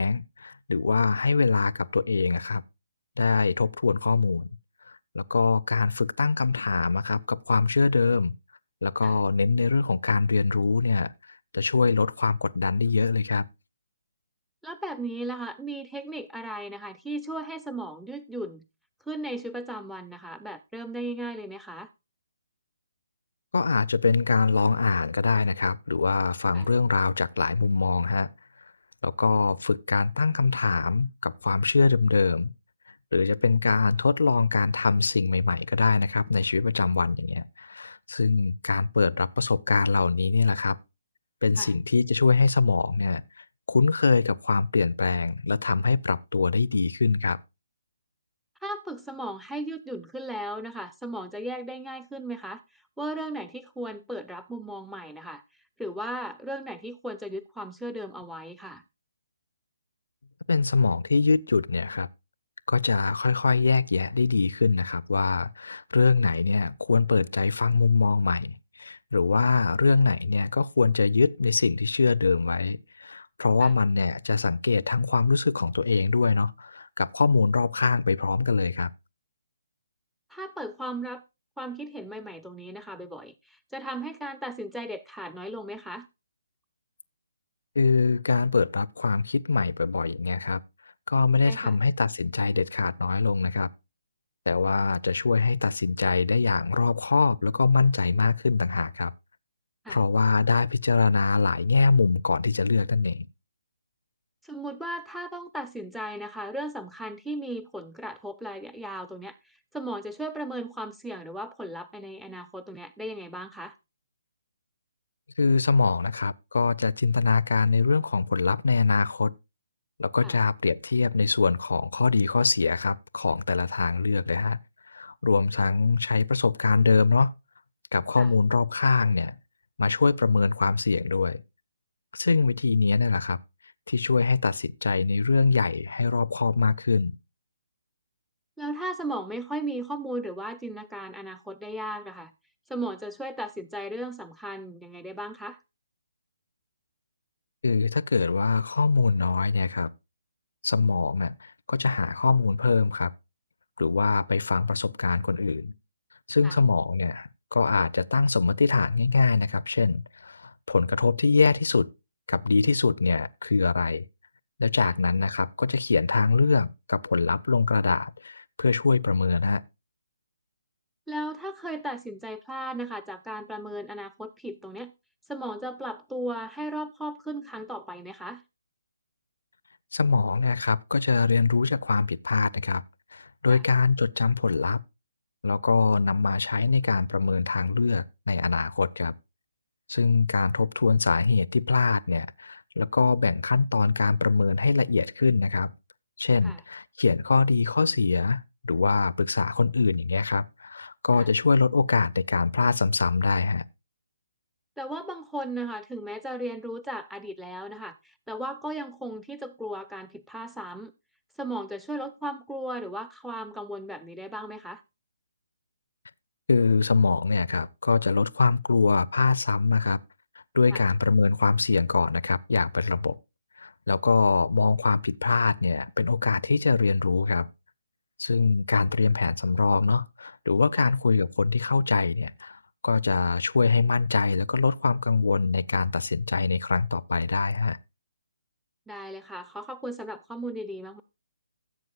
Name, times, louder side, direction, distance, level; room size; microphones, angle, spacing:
voice 1, 0.0-2.6 3.2-4.5 4.9-8.3 8.8-11.1 11.5-13.5 23.5-28.3 29.0-32.5 33.1-40.8 41.4-47.4 60.5-62.1 62.7-78.9 87.8-90.6 91.1-93.7 94.5-99.1 99.9-103.3 115.4-119.3 120.0-124.6 124.9-127.3 127.9-129.4 129.8-131.4 132.1-133.4 133.9-137.2 147.6-149.9 150.6-153.1 153.8-155.7 156.3-161.9 162.3-164.1 164.6-169.6 179.9-182.8 183.1-184.8 185.4-189.1 189.9-195.7 196.2-203.6 216.5-220.0 220.5-223.2 223.6-227.5 228.2-237.8, left 4 dB, 70° left, 0.4 m, -23 dB
voice 2, 14.6-18.6 19.1-21.9 26.5-26.7 41.6-41.7 48.6-55.4 55.8-58.8 73.6-73.7 80.3-81.2 81.6-86.1 91.4-91.8 99.8-100.0 104.4-113.7 120.2-120.4 128.2-128.3 138.6-142.3 142.7-145.6 156.4-156.6 164.8-164.9 171.1-174.9 175.3-178.4 183.5-183.6 196.4-196.6 201.2-201.3 204.8-210.9 211.4-214.8 220.7-220.8 230.8-230.9 238.9-241.0, right 1 dB, ahead, 0.4 m, -36 dB
16.0 x 7.6 x 2.3 m
figure-of-eight pair, 140°, 0 cm